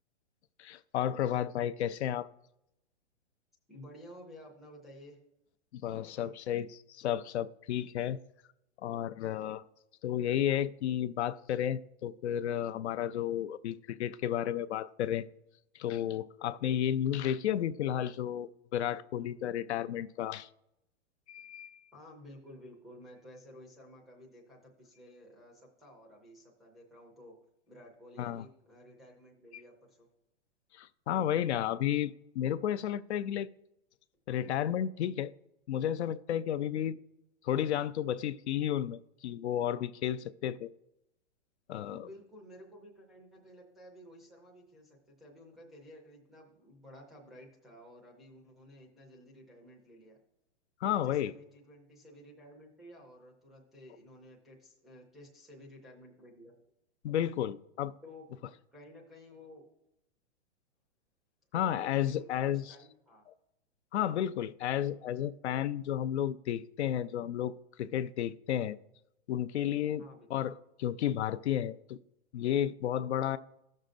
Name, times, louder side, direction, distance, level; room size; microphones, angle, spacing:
voice 1, 0.6-2.3 5.7-8.2 8.8-9.6 10.0-15.2 15.7-20.5 21.3-21.8 28.2-28.4 30.7-33.5 34.3-35.3 35.7-37.0 37.4-40.7 41.7-42.1 50.8-51.3 57.0-57.9 61.5-62.8 63.3-63.4 63.9-67.5 67.8-68.8 69.3-70.0 70.3-70.5 70.8-72.0 72.3-73.4, left 10 dB, 70° left, 0.5 m, -32 dB
voice 2, 3.7-5.2 5.9-6.3 21.9-27.4 27.7-30.1 41.9-50.2 51.0-56.5 58.0-58.3 58.7-59.6 61.9-63.3 70.0-70.5, left 1 dB, ahead, 0.5 m, -53 dB
14.5 x 6.5 x 2.5 m
hypercardioid pair, 165°, 35 cm